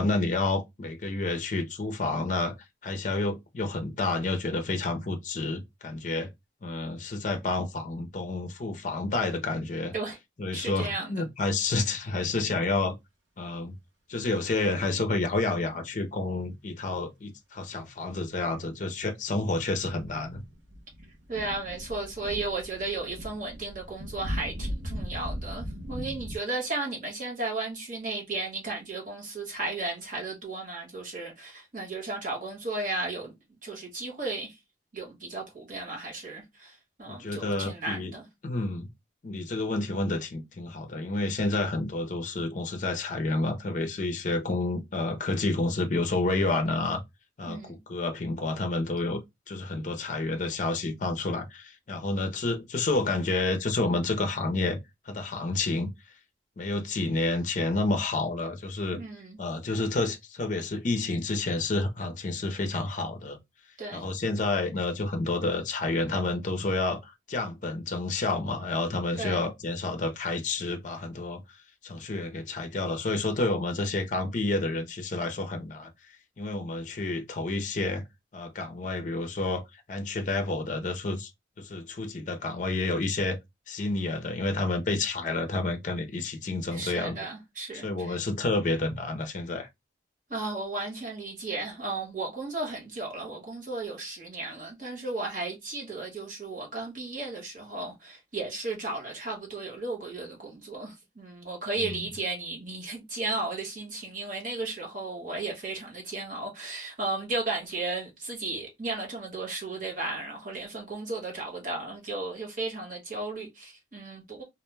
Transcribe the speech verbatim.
那你要每个月去租房，那开销又又很大，你又觉得非常不值，感觉嗯、呃、是在帮房东付房贷的感觉。对，所以说是这样的，还是还是想要呃，就是有些人还是会咬咬牙去供一套一套小房子这样子，就确生活确实很难。对啊，没错，所以我觉得有一份稳定的工作还挺重要的。OK，你觉得像你们现在湾区那边，你感觉公司裁员裁得多吗？就是感觉上找工作呀，有就是机会有比较普遍吗？还是嗯，就挺难的？嗯，你这个问题问的挺挺好的，因为现在很多都是公司在裁员嘛，特别是一些公呃科技公司，比如说微软啊。呃，谷歌啊、苹果，他们都有就是很多裁员的消息放出来。然后呢，这就是我感觉，就是我们这个行业它的行情没有几年前那么好了。就是嗯，呃，就是特特别是疫情之前是行情是非常好的。然后对，现在呢，就很多的裁员，他们都说要降本增效嘛，然后他们就要对，减少的开支，把很多程序员给裁掉了。所以说，对我们这些刚毕业的人，其实来说很难。因为我们去投一些呃岗位，比如说 entry level 的，都是就是初级的岗位，也有一些 senior 的，因为他们被裁了，他们跟你一起竞争这样子，是的，所以是。我们是特别的难的现在。啊，我完全理解。嗯，我工作很久了，我工作有十年了，但是我还记得，就是我刚毕业的时候，也是找了差不多有六个月的工作。嗯，我可以理嗯解你你煎熬的心情，因为那个时候我也非常的煎熬。嗯，就感觉自己念了这么多书，对吧？然后连份工作都找不到，就就非常的焦虑。嗯，不过。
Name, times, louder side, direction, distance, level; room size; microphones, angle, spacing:
voice 1, 0.0-2.5 2.8-6.3 6.6-9.9 10.4-12.9 13.4-13.7 14.1-20.4 37.1-38.1 38.4-38.9 39.2-47.0 47.4-49.2 49.5-54.8 55.1-55.9 56.6-59.0 59.4-63.4 63.9-71.4 71.8-75.9 76.4-78.0 78.3-81.3 81.6-83.4 83.7-87.2 87.8-89.7 101.8-102.0, left 2 dB, 40° left, 0.5 m, -29 dB
voice 2, 10.5-11.2 21.3-33.3 33.6-34.6 34.9-38.2 47.5-47.8 59.0-59.4 63.8-64.0 69.1-69.4 86.7-88.2 90.3-114.4, right 2 dB, 45° right, 1.2 m, -34 dB
sound 1, 20.0-26.4, equal, 75° right, 0.7 m, -38 dB
2.4 x 2.1 x 3.1 m
head